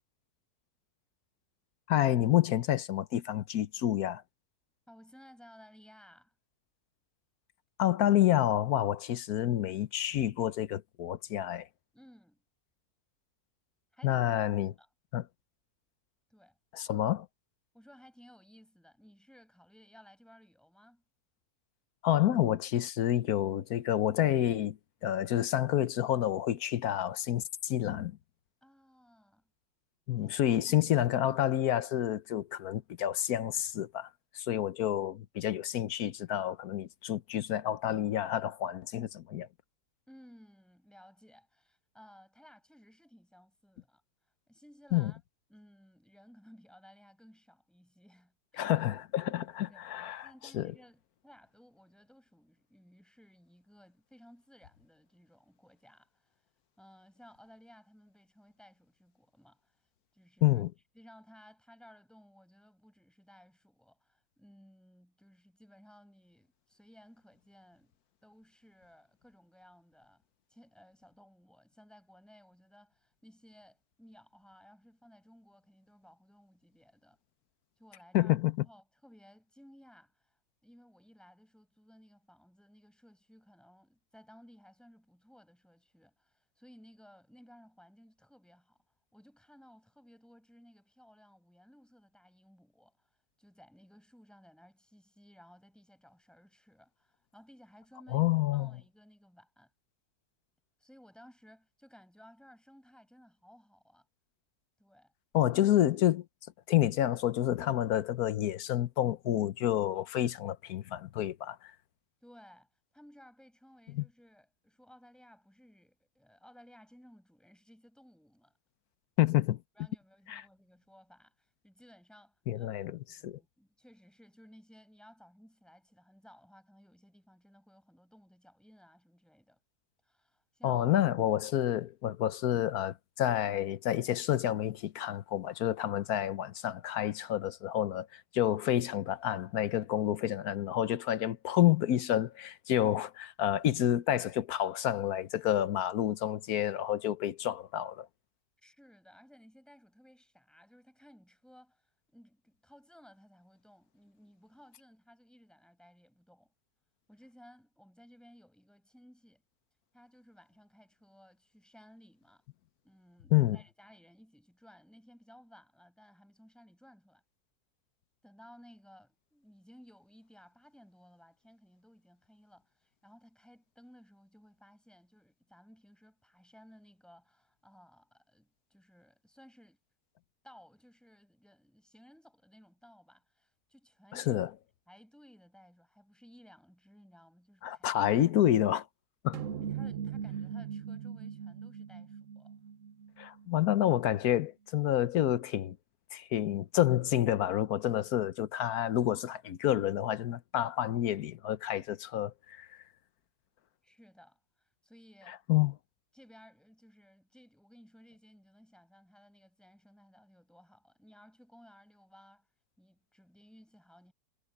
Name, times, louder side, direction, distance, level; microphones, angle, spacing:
voice 1, 1.9-4.2 7.8-11.7 14.0-14.7 15.1-15.3 16.7-17.3 22.0-28.2 30.1-34.1 34.3-39.5 44.9-45.1 48.6-50.3 50.5-50.7 60.4-60.7 78.1-78.6 98.1-98.7 105.3-106.2 106.7-111.7 113.9-114.0 119.2-119.6 120.3-120.4 122.5-123.4 130.6-148.1 163.3-163.6 184.1-184.5 187.6-188.9 189.2-189.4 193.2-195.8 196.1-202.8 205.5-205.7, left 12 dB, 75° left, 1.3 m, -29 dB
voice 2, 4.9-6.3 11.9-12.4 13.9-14.4 14.8-14.9 16.3-16.6 17.7-21.0 28.6-29.4 30.2-30.8 40.1-44.0 44.5-45.2 45.5-48.7 49.7-49.8 50.2-56.4 56.8-59.9 60.1-60.6 60.9-68.0 68.2-70.2 70.5-77.2 77.8-88.8 89.1-93.1 93.4-99.7 100.8-104.1 104.8-105.1 112.2-118.5 119.7-129.6 130.0-130.9 148.6-156.5 157.1-159.4 159.9-162.5 162.8-167.2 168.2-179.8 180.4-184.4 184.9-188.1 189.6-192.5 203.8-205.4 206.1-212.5 212.8-214.1, equal, ahead, 7.1 m, -59 dB
sound 1, 189.3-193.9, right 8 dB, 60° right, 1.3 m, -39 dB
omnidirectional pair, 1.6 m